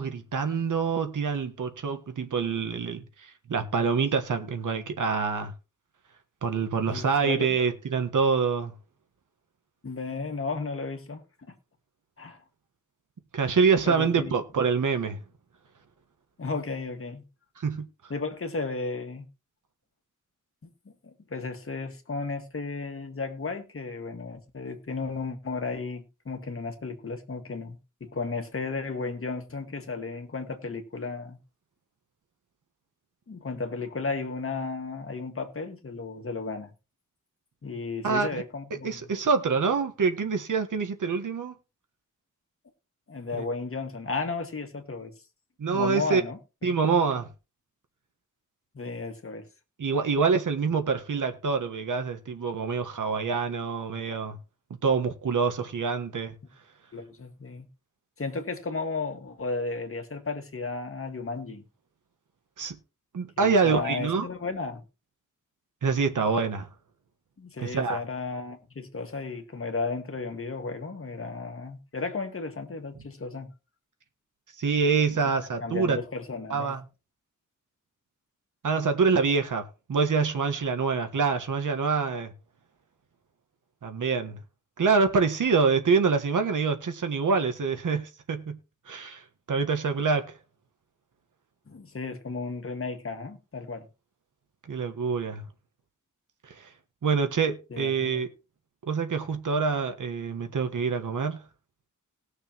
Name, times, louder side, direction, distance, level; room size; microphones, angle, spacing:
voice 1, 0.0-5.5 6.4-8.7 13.3-15.2 17.6-17.9 38.0-38.4 38.7-41.5 45.6-46.2 46.6-47.3 49.8-54.4 54.8-56.3 62.6-62.7 63.1-64.3 65.8-66.7 67.6-68.0 74.6-76.0 76.5-76.8 78.6-82.3 83.8-84.4 84.8-88.6 88.9-90.3 94.7-95.4 96.5-96.7 97.0-98.3 98.9-101.4, right 5 dB, 80° right, 1.4 m, -26 dB
voice 2, 6.9-7.6 9.8-11.2 12.2-12.4 13.9-14.4 16.4-17.3 18.1-19.3 20.6-20.7 21.0-31.4 33.3-36.7 37.6-39.1 43.1-45.1 45.7-46.7 48.7-49.5 56.9-57.7 58.2-61.7 63.4-64.8 67.4-73.5 75.1-75.2 75.6-76.8 91.7-93.9 97.7-98.2, left 4 dB, 45° left, 1.8 m, -34 dB
19.5 x 6.6 x 3.0 m
wide cardioid pair, 125°, 31 cm